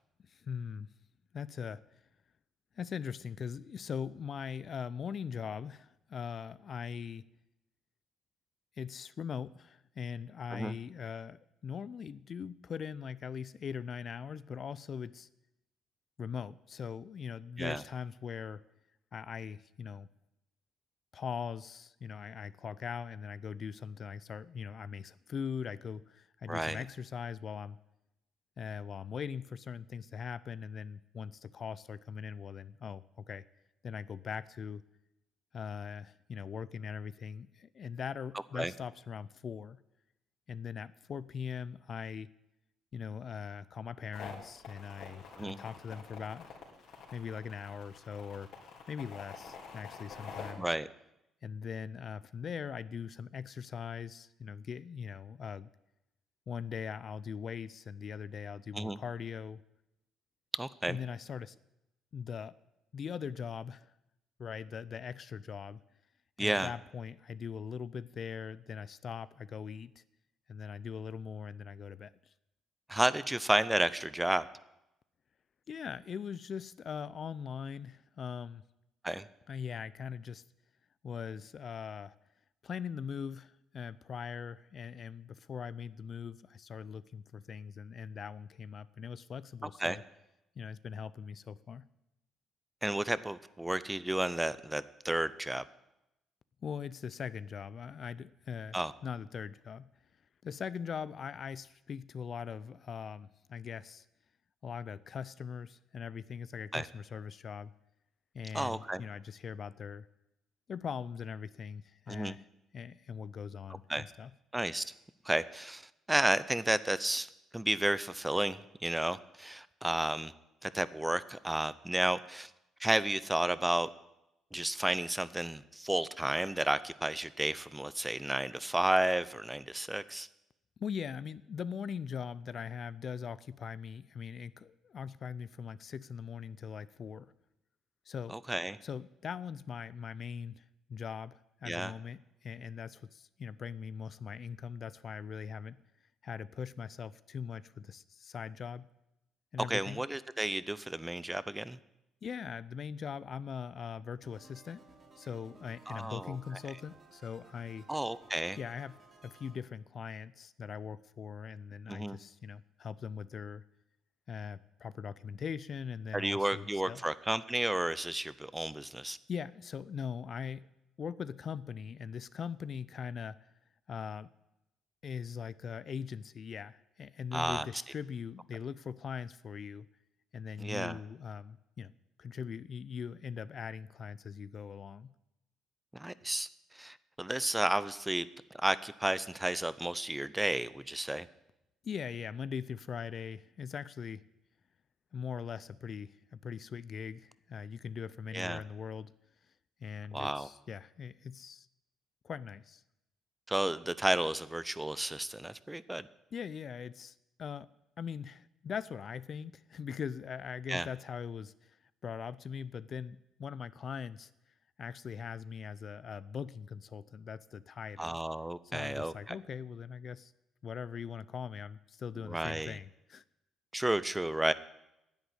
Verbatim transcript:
Hmm. That's a that's interesting because so my uh, morning job, uh, I it's remote, and Mhm. I uh, normally do put in like at least eight or nine hours, but also it's remote. So you know, there's Yeah. times where I, I you know pause, you know, I, I clock out and then I go do something. I start, you know, I make some food. I go, I do some Right. exercise while I'm uh, while I'm waiting for certain things to happen. And then once the calls start coming in, well, then oh, okay, then I go back to uh, you know working and everything, and that are that Okay. stops around four. And then at four p m, I, you know, uh, call my parents and I, you know, Mhm. talk to them for about maybe like an hour or so, or maybe less actually sometimes. Right. And then uh, from there, I do some exercise. You know, get you know, uh, one day I- I'll do weights, and the other day I'll do more Mhm. cardio. And Okay. then I start a s the the other job, right? The the extra job. And at Yeah. that point, I do a little bit there, then I stop, I go eat, and then I do a little more, and then I go to bed. How did you find that extra job? Yeah, it was just uh, online. Um, Okay. uh, yeah, I kind of just was uh, planning the move uh, prior, and, and before I made the move, I started looking for things, and and that one came up, and it was flexible, Okay. so you know it's been helping me so far. And what type of work do you do on that that third job? Well, it's the second job. I, I d- uh, Oh, not the third job. The second job, I, I speak to a lot of, um, I guess, a lot of customers and everything. It's like a okay. customer service job, Oh, and okay. you know, I just hear about their their problems and everything, uh, Mhm. and, and what goes on Okay. and stuff. Nice. Okay. Yeah, I think that that's can be very fulfilling, you know, um, that type of work. Uh, now, have you thought about just finding something full time that occupies your day from, let's say, nine to five or nine to six? Well, yeah, I mean, the morning job that I have does occupy me. I mean, it c- occupies me from like six in the morning till like four. So Okay. so that one's my my main job at the Yeah. moment, and, and that's what's you know bringing me most of my income. That's why I really haven't had to push myself too much with the s- side job and Okay. And everything. what is it that you do for the main job again? Yeah, the main job, I'm a, a virtual assistant, so I, and a Oh, booking okay. consultant. So I Oh, okay. yeah I have a few different clients that I work for, and then I Hmm. just you know help them with their uh, proper documentation, and then Do you work also the you work sale. for a company or is this your b- own business? Yeah, so no, I work with a company, and this company kind of uh, is like a agency, yeah. A- And then they Ah, I see. distribute, they look for clients for you, and then Yeah. you, um, you know, contribute. You, you end up adding clients as you go along. Nice. So this uh, obviously occupies and ties up most of your day, would you say? Yeah, yeah, Monday through Friday. It's actually more or less a pretty a pretty sweet gig. Uh, you can do it from Yeah. anywhere in the world, and Wow. it's yeah, it, it's quite nice. So the title is a virtual assistant. That's pretty good. Yeah, yeah, it's uh I mean, that's what I think because I, I guess Yeah. that's how it was brought up to me, but then one of my clients actually has me as a, a booking consultant. That's the title. Oh, So I'm okay. just like, Okay. okay, well then I guess whatever you want to call me, I'm still doing the same Right. thing. True, true, right.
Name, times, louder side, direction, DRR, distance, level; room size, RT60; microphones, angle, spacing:
voice 1, 0.2-0.9 1.3-1.8 2.8-7.3 8.8-15.3 16.2-18.6 19.1-20.1 21.1-27.8 28.6-33.4 33.8-34.8 35.5-39.8 40.5-42.3 42.9-46.6 47.1-48.5 48.9-50.7 51.4-55.7 56.5-59.6 60.9-61.6 62.1-62.5 62.9-63.9 64.4-65.8 66.4-70.0 70.5-72.3 75.7-78.6 79.5-80.4 81.0-82.2 82.6-90.0 90.6-91.9 96.6-98.8 99.0-99.9 100.4-104.1 104.6-107.7 108.3-110.1 110.7-112.5 112.7-114.3 130.8-137.3 138.1-138.4 138.8-140.6 140.9-145.8 146.2-148.9 149.5-150.0 152.2-154.8 155.2-157.9 158.6-163.6 164.3-167.0 169.3-170.7 171.0-173.5 173.9-174.3 175.0-179.9 180.3-181.9 182.2-185.1 191.8-194.2 195.1-199.1 199.8-201.7 202.2-202.8 206.3-207.7 208.0-214.3 214.8-218.2 218.6-220.3 220.6-223.2, left 7 dB, 50° left, 17 dB, 0.4 m, -41 dB
voice 2, 26.5-26.8 38.6-38.7 45.4-45.6 50.6-50.9 58.7-59.0 60.6-61.0 66.4-66.7 72.9-74.4 79.0-79.2 89.8-90.0 92.8-95.7 98.7-98.9 106.7-106.9 108.5-109.0 112.1-112.4 113.9-114.0 114.5-114.9 115.2-115.8 116.1-120.3 120.6-122.5 122.8-123.9 124.5-130.3 138.3-138.8 141.6-141.9 149.7-151.8 155.9-156.4 157.9-158.6 161.9-162.2 166.1-169.2 177.3-177.7 180.6-181.0 185.9-186.5 186.7-188.3 188.6-191.3 198.3-198.6 200.1-200.5 203.5-206.1 210.7-210.9 218.0-219.4 222.3-222.8 223.7-224.5, right 1 dB, 10° right, 16 dB, 0.6 m, -32 dB
sound 1, 44.1-50.5, left 5 dB, 70° left, 3.2 m, -47 dB
sound 2, 154.2-159.5, right 3 dB, 35° right, 3.4 m, -58 dB
10.5 x 8.0 x 9.7 m, 0.89 s
cardioid pair, 85°, 0 cm